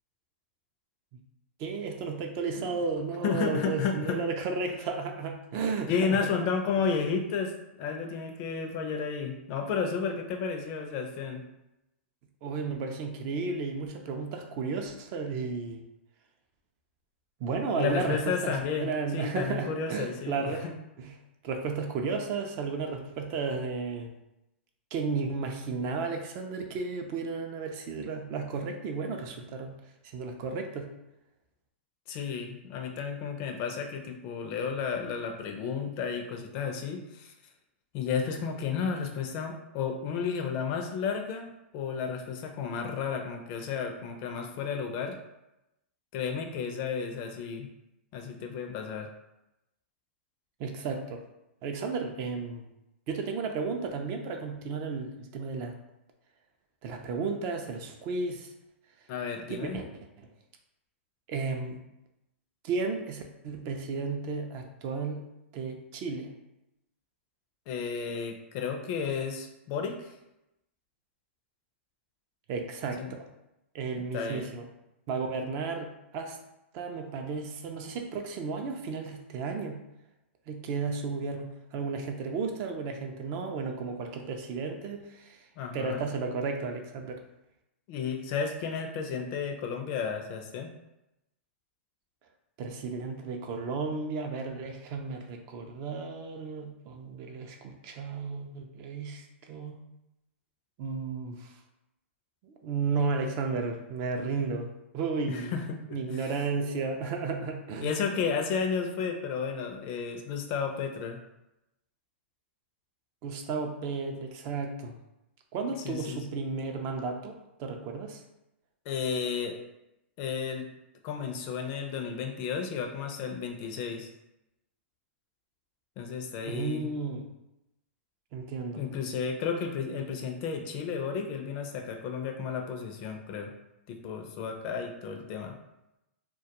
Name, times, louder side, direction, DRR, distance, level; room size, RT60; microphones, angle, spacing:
voice 1, 1.6-6.2 12.4-15.8 17.4-18.5 18.8-20.6 21.0-21.1 21.4-24.1 24.9-29.7 30.1-30.9 50.6-51.2 51.6-52.6 53.1-55.7 56.8-58.5 59.5-59.9 61.3-61.8 62.6-65.2 65.5-66.3 72.5-73.3 73.7-74.7 75.1-75.9 76.1-76.4 76.7-79.8 80.5-85.4 85.7-87.2 92.6-99.8 100.8-101.5 102.4-104.7 104.9-105.5 105.9-107.9 113.2-114.9 115.5-117.3 117.6-118.2 126.4-127.3 128.3-128.8, right 4 dB, 40° right, 4 dB, 0.4 m, -33 dB
voice 2, 3.2-4.2 5.8-11.4 17.7-20.7 32.1-37.3 37.9-45.2 46.1-47.7 48.1-49.1 59.1-59.8 67.7-70.1 73.0-73.1 74.1-74.5 85.6-86.1 87.9-90.7 105.3-106.3 107.8-111.2 115.8-116.4 118.9-119.6 120.2-120.7 121.0-124.1 126.0-126.9 128.8-133.5 133.9-135.5, left 6 dB, 40° left, 4 dB, 0.4 m, -32 dB
2.2 x 2.2 x 2.8 m, 0.89 s
hypercardioid pair, 130°, 7 cm